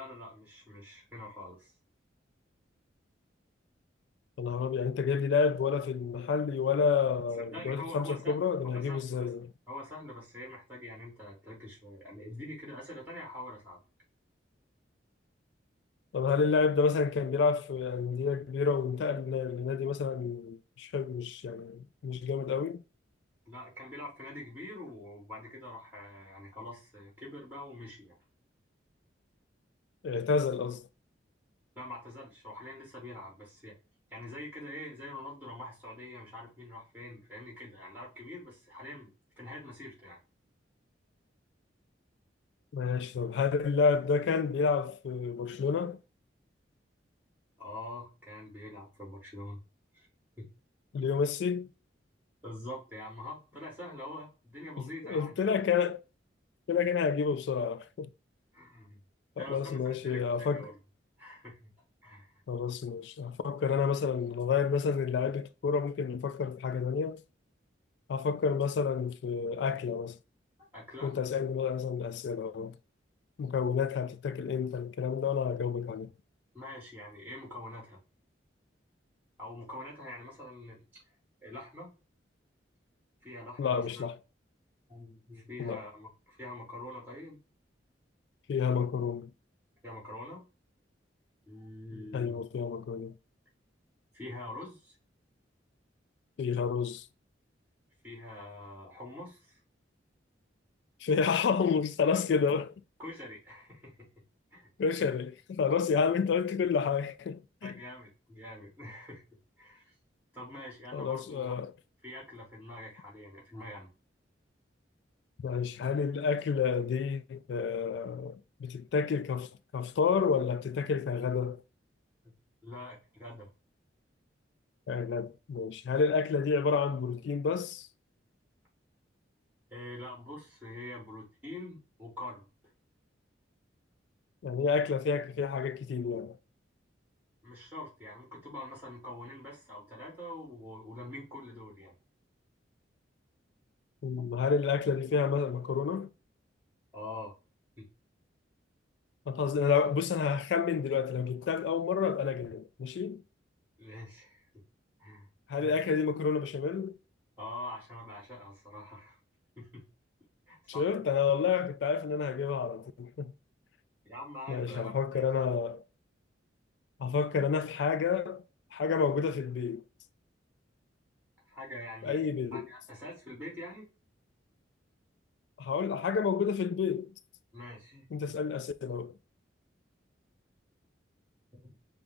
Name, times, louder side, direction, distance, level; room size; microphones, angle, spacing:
voice 1, 0.0-1.7 7.5-8.4 8.7-9.3 9.7-13.8 23.5-28.2 31.7-33.8 34.1-40.2 47.6-49.6 49.9-50.1 50.4-50.5 52.4-55.4 58.5-59.0 59.4-60.8 61.2-61.7 62.0-62.3 70.7-71.2 76.5-78.0 79.4-81.0 81.4-81.9 83.2-84.1 84.9-87.4 89.8-90.5 91.5-92.4 94.1-95.0 98.0-99.6 103.0-104.2 104.5-104.7 105.0-105.1 107.6-109.2 109.6-109.9 110.3-111.6 112.0-113.9 122.2-122.4 122.6-123.5 129.7-132.5 137.4-141.9 146.9-147.3 147.8-147.9 153.8-154.6 155.0-155.3 155.6-155.8 157.4-159.2 159.6-159.8 160.5-160.9 164.0-165.3 171.5-172.2 172.5-173.9 177.5-178.4 181.5-181.7, left 1 dB, 10° right, 2.3 m, -45 dB
voice 2, 4.4-9.5 16.1-22.8 30.0-30.8 42.7-46.0 50.9-51.7 55.1-56.0 56.7-58.1 59.4-60.7 62.5-67.2 68.1-70.2 71.0-72.8 73.4-76.1 83.6-84.2 85.6-85.8 88.5-89.3 92.1-93.1 96.4-97.0 101.0-102.7 104.8-107.8 110.9-111.7 115.4-121.6 124.9-127.9 134.4-136.4 144.0-146.1 149.3-153.2 155.5-156.9 160.7-163.3 164.5-165.8 167.0-168.4 168.7-169.8 172.0-172.7 175.6-177.1 178.1-179.1, left 6 dB, 65° left, 0.3 m, -30 dB
5.2 x 2.3 x 3.6 m
head